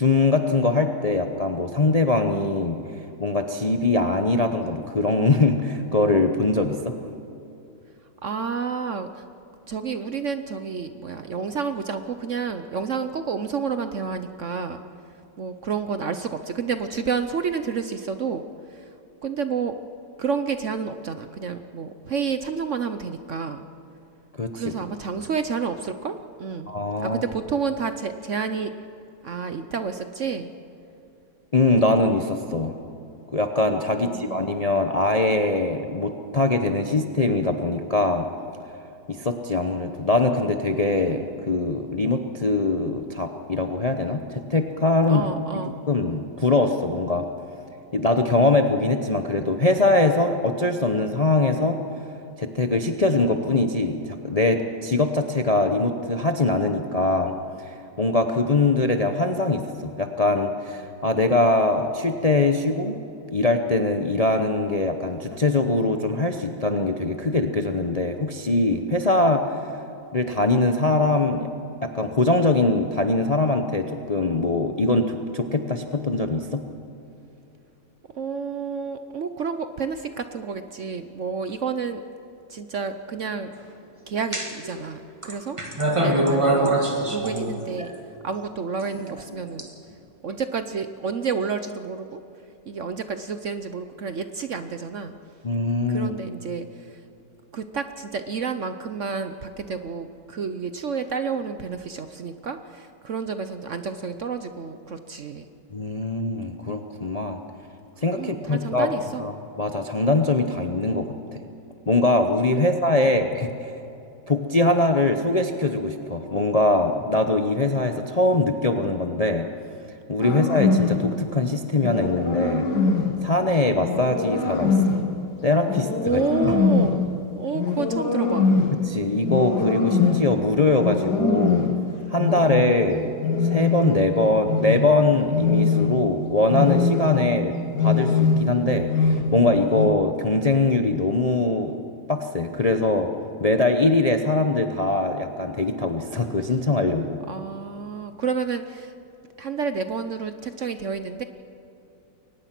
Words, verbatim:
줌 같은 거 할 때 약간 뭐 상대방이 뭔가 집이 아니라던가 뭐 그런 거를 본 적 있어? 아, 저기 우리는 저기 뭐야 영상을 보지 않고 그냥 영상을 끄고 음성으로만 대화하니까 뭐 그런 건 알 수가 없지. 근데 뭐 주변 소리는 들을 수 있어도 근데 뭐 그런 게 제한은 없잖아. 그냥 뭐 회의에 참석만 하면 되니까. 그렇지. 그래서 아마 장소에 제한은 없을걸? 응. 아 근데 아, 보통은 다 제, 제한이 아 있다고 했었지? 음, 나는 있었어. 그 약간 자기 집 아니면 아예 못하게 되는 시스템이다 보니까 있었지, 아무래도. 나는 근데 되게 그 리모트 잡이라고 해야 되나? 어, 재택하는 분들이 어. 조금 부러웠어, 뭔가. 나도 경험해 보긴 했지만 그래도 회사에서 어쩔 수 없는 상황에서 재택을 시켜준 것 뿐이지 자- 내 직업 자체가 리모트 하진 않으니까 뭔가 그분들에 대한 환상이 있었어. 약간 아 내가 쉴 때 쉬고 일할 때는 일하는 게 약간 주체적으로 좀 할 수 있다는 게 되게 크게 느껴졌는데 혹시 회사를 다니는 사람 약간 고정적인 다니는 사람한테 조금 뭐 이건 좋- 좋겠다 싶었던 점이 있어? 어, 뭐 그런 거 베네핏 같은 거겠지. 뭐 이거는 진짜 그냥 계약이잖아. 그래서 내가 만약에 로그인했는데 아무것도 올라가 있는 게 없으면은 언제까지 언제 올라올지도 모르고 이게 언제까지 지속되는지 모르고 그냥 예측이 안 되잖아. 그런데 음, 이제 그 딱 진짜 일한 만큼만 받게 되고 그 위에 추후에 딸려오는 베네핏이 없으니까 그런 점에서는 안정성이 떨어지고 그렇지. 음, 그렇구만. 음, 다 장단이 생각해보니까 있어. 진짜 맞아. 장단점이 다 있는 것 같아. 뭔가 우리 회사에 복지 하나를 소개시켜주고 싶어. 뭔가 나도 이 회사에서 처음 느껴보는 건데, 우리 회사에 진짜 독특한 시스템이 하나 있는데, 사내 마사지사가 있어. 테라피스트가 있어. 오, 오, 그건 처음 들어봐. 그치. 이거 그리고 심지어 무료여가지고, 한 달에 세 번, 네 번, 네 번 리밋으로 원하는 시간에 받을 수 있긴 한데, 뭔가 이거 경쟁률이 너무 빡세. 그래서 매달 일 일에 사람들 다 약간 대기 타고 있어. 그거 신청하려고. 아, 그러면은 한 달에 네 번으로 책정이 되어 있는데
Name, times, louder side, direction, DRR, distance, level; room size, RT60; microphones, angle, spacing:
voice 1, 0.0-2.8 3.2-6.9 24.4-24.6 26.7-27.2 31.5-32.7 33.3-38.3 39.1-45.3 45.9-47.2 47.9-51.8 52.4-57.3 57.6-63.0 63.3-69.4 70.1-71.5 71.8-76.6 95.4-96.1 105.7-107.4 108.0-108.9 109.2-109.3 109.6-111.4 111.9-113.7 114.3-119.5 120.1-122.7 123.2-125.0 125.4-126.5 128.9-131.7 132.1-133.1 133.4-141.8 142.1-143.1 143.4-147.2, left 2 dB, 35° left, 6 dB, 0.6 m, -22 dB
voice 2, 8.2-9.3 9.7-14.8 15.4-18.9 19.2-19.8 20.2-23.6 24.5-26.7 27.0-28.7 29.2-30.5 33.8-34.5 45.1-45.7 78.1-82.0 82.5-83.5 84.1-87.9 88.2-89.7 90.2-92.2 92.7-95.1 95.9-97.0 97.5-105.5 108.1-109.2 112.6-112.7 113.0-113.2 120.2-120.5 126.0-127.0 127.3-128.5 147.3-148.9 149.4-151.2, right 5 dB, 55° right, 9 dB, 0.9 m, -30 dB
sound 1, 84.3-84.7 85.2-87.9 88.8-89.6, right 1 dB, 15° right, 2.1 m, -23 dB
sound 2, 120.2-121.0 121.8-123.2 123.8-125.1 125.6-127.0 127.5-128.8 129.2-130.3 130.7-131.8 132.2-132.8 133.2-134.1 134.5-134.9 135.3-136.1 136.5-137.3 137.7-138.6 138.9-139.4 139.7-139.9, left 4 dB, 65° left, 2.2 m, -22 dB
23.0 x 19.0 x 6.0 m, 2.8 s
omnidirectional pair, 1.9 m